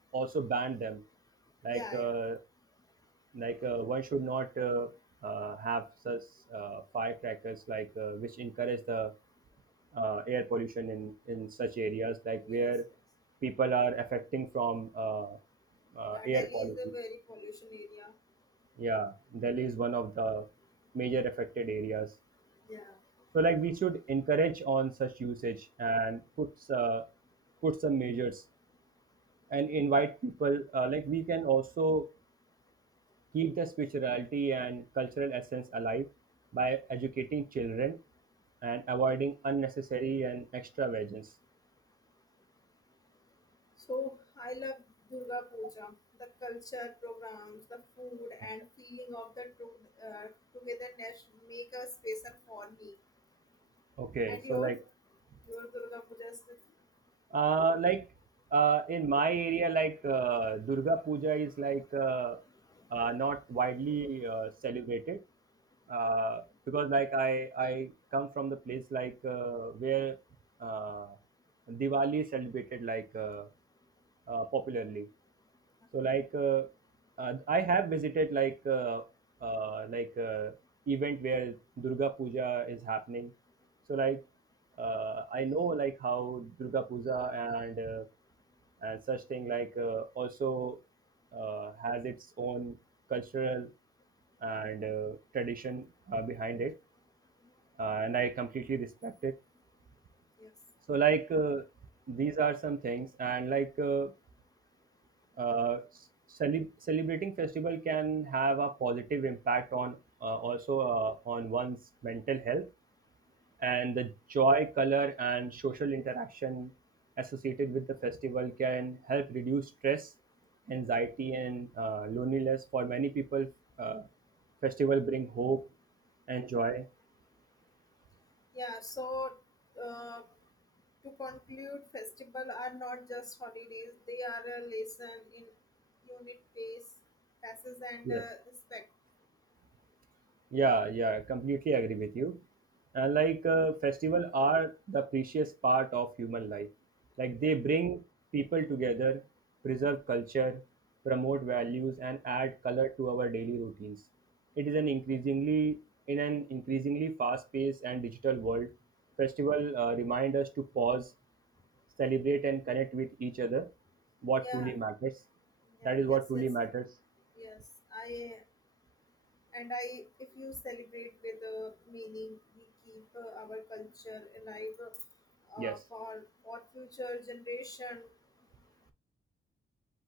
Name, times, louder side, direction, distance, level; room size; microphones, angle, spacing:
voice 1, 0.1-1.0 1.6-2.4 3.3-4.9 5.2-9.1 9.9-12.9 13.4-15.4 15.9-16.7 18.8-20.5 20.9-22.1 23.3-27.1 27.6-28.4 29.5-32.1 33.3-36.1 36.5-38.0 38.6-41.3 54.0-54.8 57.3-58.1 58.5-62.4 62.9-65.2 65.9-70.2 70.6-71.2 71.7-73.5 74.3-75.1 75.9-76.7 77.2-79.1 79.4-80.5 80.9-83.3 83.9-84.2 84.8-88.1 88.8-90.8 91.3-92.7 93.1-93.7 94.4-96.8 97.8-99.3 100.9-101.7 102.1-104.1 105.4-105.9 106.3-112.7 113.6-116.7 117.2-120.1 120.7-123.5 123.8-124.1 124.6-125.7 126.3-126.9 138.0-138.2 140.5-142.4 142.9-146.7 147.2-148.0 148.3-149.2 149.6-150.6 151.0-154.0 154.6-155.8 156.1-158.7 159.2-161.1 162.0-163.7 164.2-165.1 165.8-166.9 175.6-175.8, right 5 dB, 40° right, 0.6 m, -31 dB
voice 2, 1.7-2.2 12.4-12.7 16.1-18.1 22.7-23.0 43.9-44.8 45.1-45.9 46.2-52.9 54.3-54.7 55.5-56.6 100.4-100.5 128.6-129.4 129.8-130.3 131.0-135.5 136.1-136.8 137.4-138.4 138.7-138.8 147.4-147.5 164.4-164.7 165.8-166.4 167.4-167.6 167.9-168.4 169.5-170.1 170.4-174.9 175.5-178.1, left 1 dB, 15° left, 0.5 m, -42 dB
5.2 x 2.6 x 3.7 m
wide cardioid pair, 180°, 21 cm